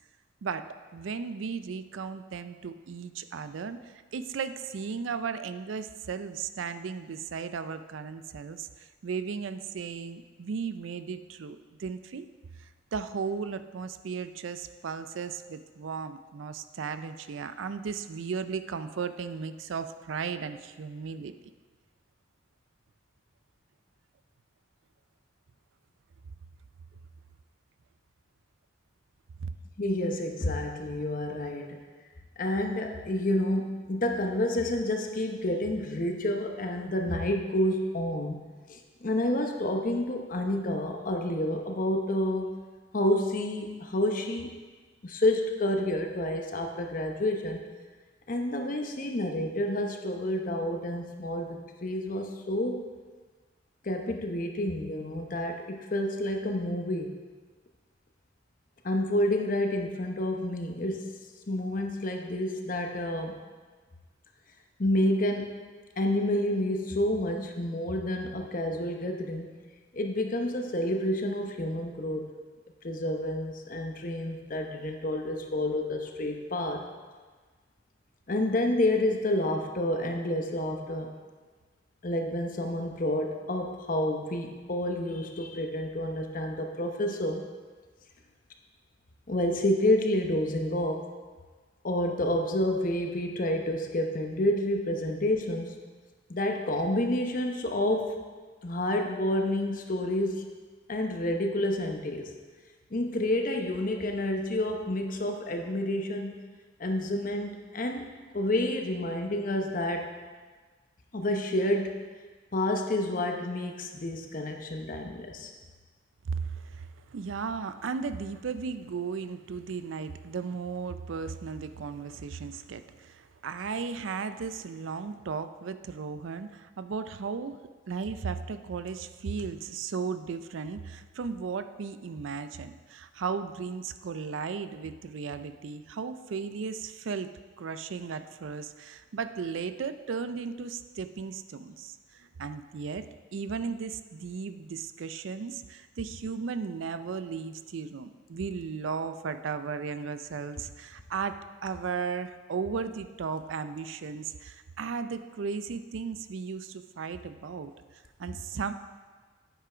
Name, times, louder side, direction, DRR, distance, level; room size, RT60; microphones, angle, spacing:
voice 1, 0.4-12.2 12.6-21.3 29.4-29.5 116.2-127.6 127.9-137.3 137.6-143.1 143.3-158.7, right 5 dB, 80° right, 11 dB, 0.4 m, -35 dB
voice 2, 29.8-31.8 32.4-38.4 38.7-42.5 42.9-44.5 45.0-47.7 48.3-52.8 53.8-57.2 58.8-61.1 61.5-63.4 64.8-65.6 66.0-69.5 69.9-72.3 72.8-76.8 78.3-81.1 82.0-87.4 89.3-91.0 91.8-95.8 96.3-98.2 98.6-100.5 100.9-102.3 102.9-106.3 106.8-108.1 108.3-110.1 111.1-112.0 112.5-115.5, left 1 dB, 45° left, 4 dB, 0.8 m, -29 dB
8.7 x 5.6 x 4.9 m, 1.4 s
head